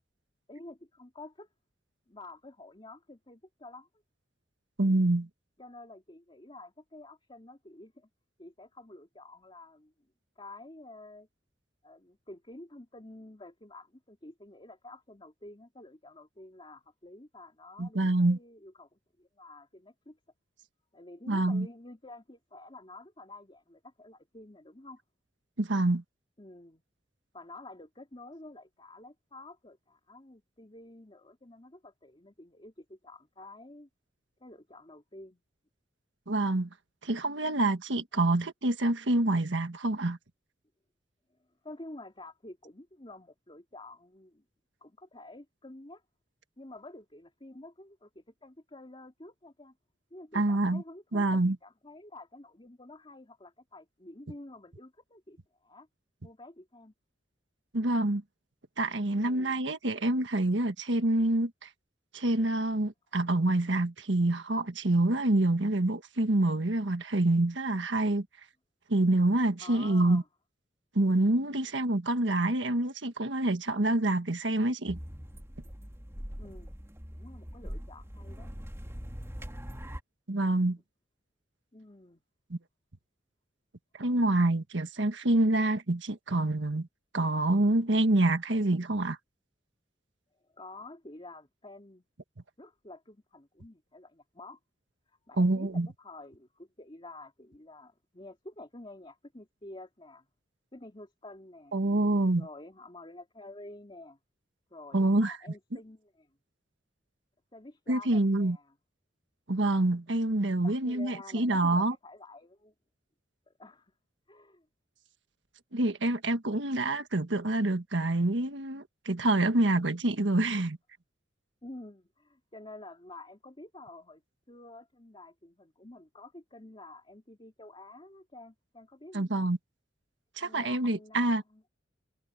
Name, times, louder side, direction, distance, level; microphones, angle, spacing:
voice 1, 0.5-1.5 2.1-3.9 5.6-8.1 8.4-9.9 10.4-11.3 11.8-20.2 20.9-25.0 26.4-26.8 27.3-33.9 34.4-35.4 38.1-38.5 41.6-44.4 44.8-46.0 46.6-49.7 50.1-55.9 56.2-56.9 59.1-59.6 69.6-70.2 76.4-76.8 77.2-78.5 81.7-82.2 90.5-92.0 92.6-94.6 95.3-100.2 100.7-101.8 102.4-104.2 104.7-106.3 107.5-108.7 110.6-112.7 113.5-113.9 114.3-114.7 121.6-124.2 124.5-129.3 130.4-131.6, left 2 dB, 30° left, 2.9 m, -49 dB
voice 2, 4.8-5.3 17.8-18.4 21.3-21.7 25.6-26.0 36.3-36.7 37.0-40.2 50.3-50.8 51.1-51.6 57.7-58.2 58.8-61.7 62.1-68.2 68.9-70.2 70.9-75.0 80.3-80.8 82.5-82.6 84.0-86.9 87.1-89.2 95.4-95.9 101.7-102.5 104.9-105.3 107.9-108.6 109.5-111.9 115.7-120.8 129.1-129.6 130.4-131.4, right 2 dB, 75° right, 1.5 m, -27 dB
sound 1, 74.9-80.0, equal, 15° right, 2.2 m, -42 dB
head